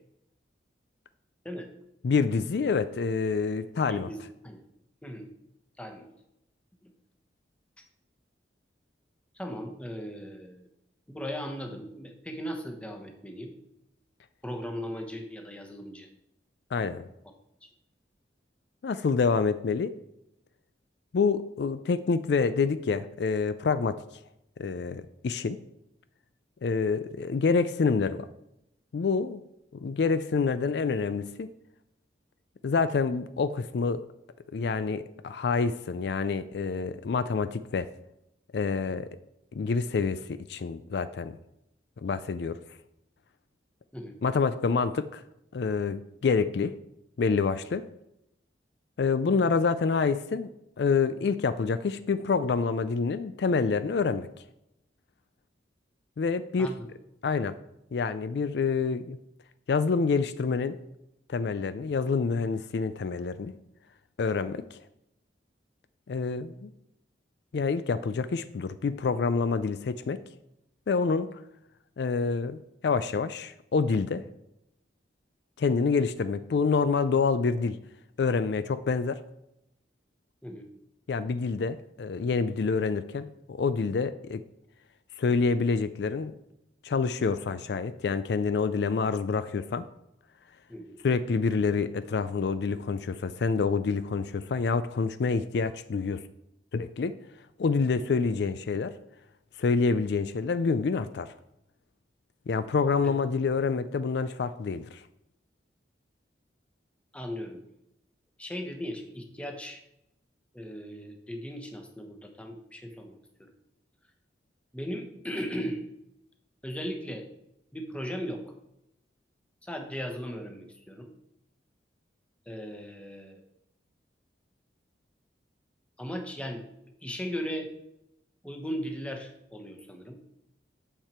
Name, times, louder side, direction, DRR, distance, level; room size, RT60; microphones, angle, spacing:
voice 1, 2.0-4.1 16.7-17.1 18.8-19.9 21.1-24.0 24.6-25.6 26.6-28.3 28.9-29.4 29.7-31.5 32.6-34.1 34.5-37.9 38.5-39.1 39.5-41.4 42.0-42.6 44.2-45.2 45.5-46.7 47.2-47.9 49.0-50.5 50.8-54.3 56.2-56.7 57.2-57.6 57.9-59.2 59.7-60.8 61.3-63.5 64.2-64.8 66.1-66.7 67.5-70.2 70.9-71.4 72.0-74.2 75.6-77.8 78.2-79.2 81.1-84.4 85.2-86.3 86.8-89.8 91.0-96.2 96.7-97.2 97.6-98.9 99.6-101.3 102.5-105.0, left 4 dB, 65° left, 13 dB, 0.4 m, -27 dB
voice 2, 3.9-4.6 5.0-5.3 5.8-6.1 6.8-6.9 9.3-10.6 11.1-13.5 14.4-16.1 17.6-17.7 43.9-44.2 56.6-56.9 80.4-80.7 90.7-91.0 103.0-103.1 107.1-107.6 108.4-109.8 110.5-113.5 114.7-115.8 116.6-117.2 117.7-118.4 119.6-121.1 122.5-123.4 126.0-126.6 127.0-127.7 128.4-130.2, equal, 5° left, 4 dB, 1.0 m, -37 dB
8.9 x 6.7 x 4.4 m, 0.83 s
head